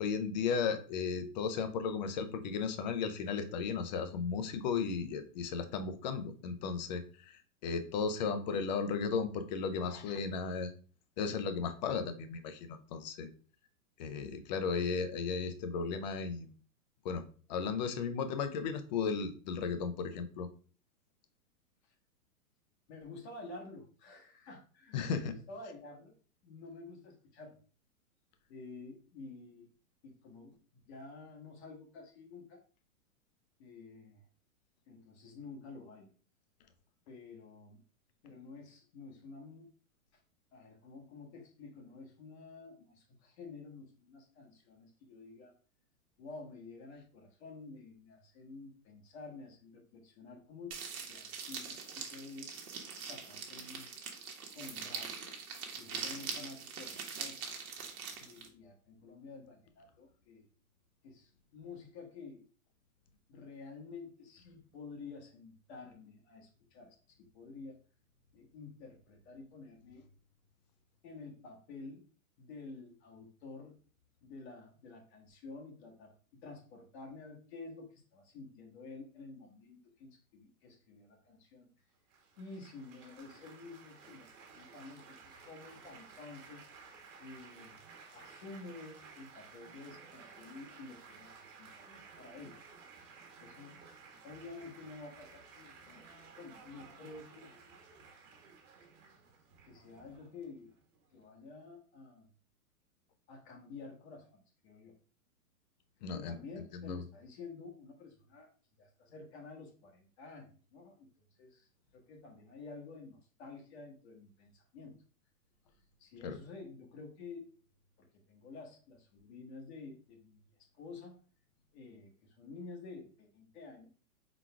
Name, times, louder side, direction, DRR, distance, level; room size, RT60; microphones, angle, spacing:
voice 1, 0.0-10.7 11.2-13.3 14.0-16.5 17.0-17.2 17.5-20.5 24.9-25.3 106.0-106.3 106.7-107.0 116.2-116.4, left 5 dB, 35° left, 8 dB, 0.4 m, -35 dB
voice 2, 22.9-26.1 26.4-27.6 28.5-29.7 30.0-32.6 33.6-34.2 34.9-36.1 37.1-37.8 38.2-39.7 40.1-40.2 40.5-45.5 46.2-50.8 51.1-52.5 53.1-53.9 54.5-55.2 55.8-57.6 58.2-60.5 61.0-62.4 63.3-67.8 68.3-70.0 71.0-72.0 72.4-73.7 74.2-76.1 76.4-81.7 82.4-86.6 87.2-87.8 88.1-92.6 93.4-93.8 94.2-97.5 99.7-100.7 101.1-102.3 103.3-104.9 106.1-108.5 108.8-111.1 111.4-114.9 116.0-117.5 118.0-120.4 120.8-121.2 121.7-123.9, left 3 dB, 50° left, 1 dB, 1.1 m, -50 dB
sound 1, 50.7-58.5, right 5 dB, 75° right, 1.2 m, -43 dB
Laughter / Applause / Chatter, 82.1-101.2, right 5 dB, 55° right, 1.4 m, -55 dB
4.6 x 3.9 x 2.2 m, 0.40 s
hypercardioid pair, 130°, 43 cm